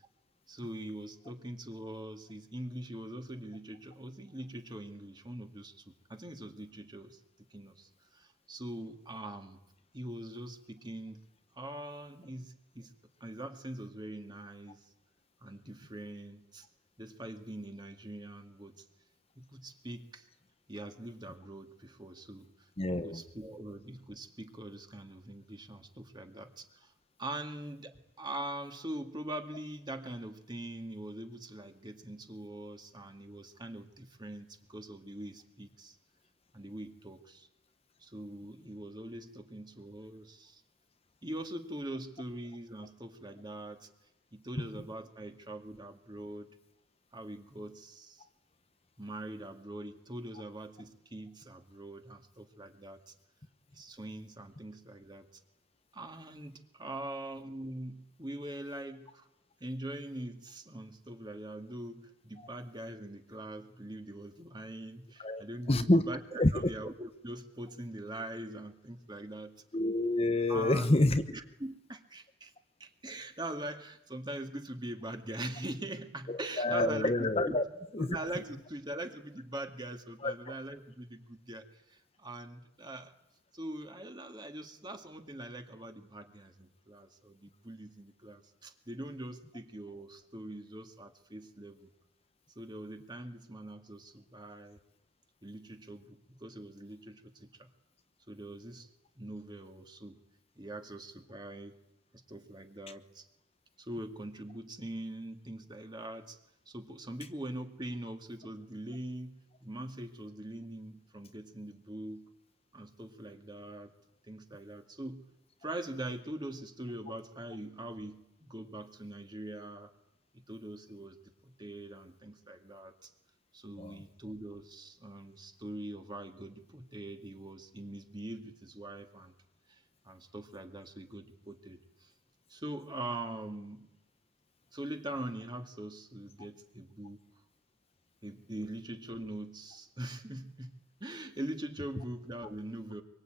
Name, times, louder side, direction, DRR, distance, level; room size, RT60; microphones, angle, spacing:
voice 1, 0.5-7.2 7.5-9.6 9.9-11.2 11.6-12.9 13.2-14.9 15.4-16.7 17.0-18.8 19.4-20.3 20.7-22.5 22.9-26.9 27.2-36.0 36.5-37.5 38.0-40.6 41.2-43.9 44.3-46.6 47.1-48.2 49.0-53.1 53.7-55.3 55.9-59.3 59.6-69.6 70.5-70.9 71.3-72.5 72.8-77.6 78.0-83.1 83.5-91.9 92.6-94.8 95.4-97.7 98.3-98.9 99.2-100.2 100.6-101.7 102.1-103.3 103.8-106.4 106.7-112.3 112.7-113.9 114.3-115.2 115.6-119.9 120.3-121.2 121.4-123.1 123.5-129.3 129.7-132.1 132.5-133.9 134.7-137.2 138.2-143.0, right 1 dB, 20° right, 5 dB, 2.2 m, -43 dB
voice 2, 22.8-23.2 44.6-44.7 62.4-62.5 65.2-65.4 65.7-66.0 66.4-66.7 69.7-71.2 76.3-77.6 77.9-78.2 80.2-80.5 123.8-124.0, left 1 dB, 30° left, 8 dB, 1.0 m, -28 dB
25.0 x 24.0 x 9.1 m, 0.84 s
head